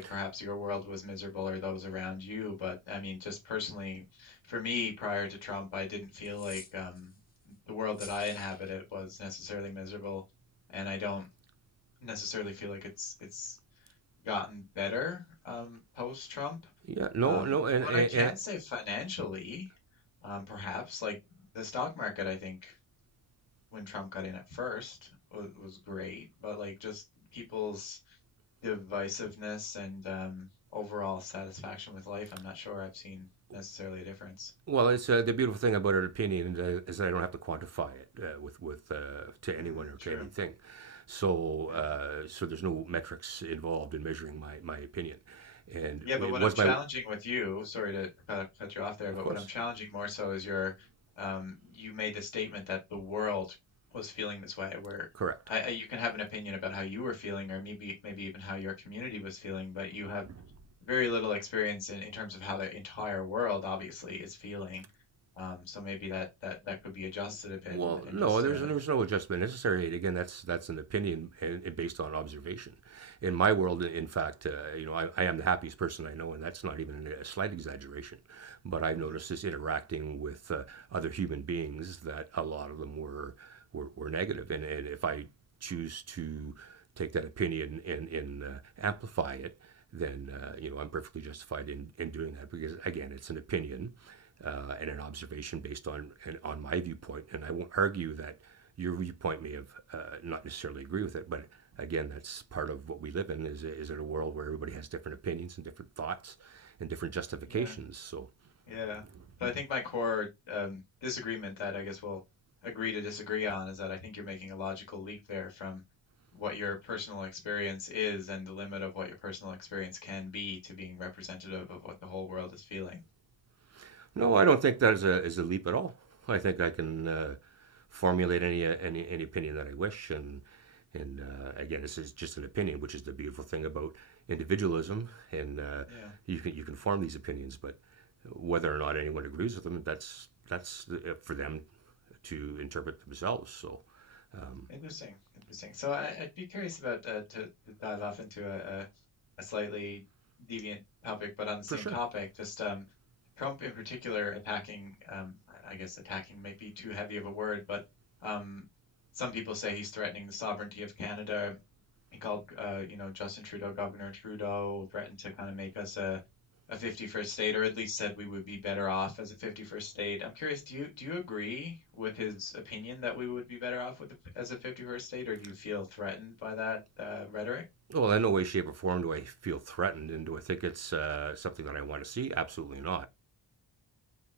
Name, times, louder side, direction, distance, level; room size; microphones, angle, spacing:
voice 1, 0.0-7.1 7.7-10.2 10.7-11.3 12.0-13.6 14.2-16.7 17.2-17.4 17.8-19.7 20.2-21.2 21.5-22.8 23.7-27.0 27.3-28.2 28.6-33.3 33.5-34.5 39.6-40.3 41.7-41.8 46.0-50.9 51.2-53.5 53.9-55.1 55.5-60.2 60.8-64.8 65.4-68.7 79.0-79.1 107.5-107.7 108.7-109.0 109.4-112.2 112.6-115.8 116.3-123.0 135.9-136.1 144.7-145.1 145.5-148.8 149.4-150.0 150.5-152.8 153.4-157.8 158.2-158.6 159.1-161.6 162.1-166.2 166.7-174.1 174.3-177.6, left 5 dB, 70° left, 1.4 m, -37 dB
Bag of Gold, 6.3-7.2 7.9-8.7, left 3 dB, 20° left, 0.7 m, -48 dB
voice 2, 16.9-18.3 34.7-46.8 49.2-49.5 55.2-55.4 60.3-60.4 67.7-85.3 85.6-108.3 123.7-137.8 138.2-141.6 142.2-144.7 151.7-152.0 177.9-183.1, right 5 dB, 35° right, 0.5 m, -33 dB
5.0 x 2.5 x 3.2 m
cardioid pair, 85°, 47 cm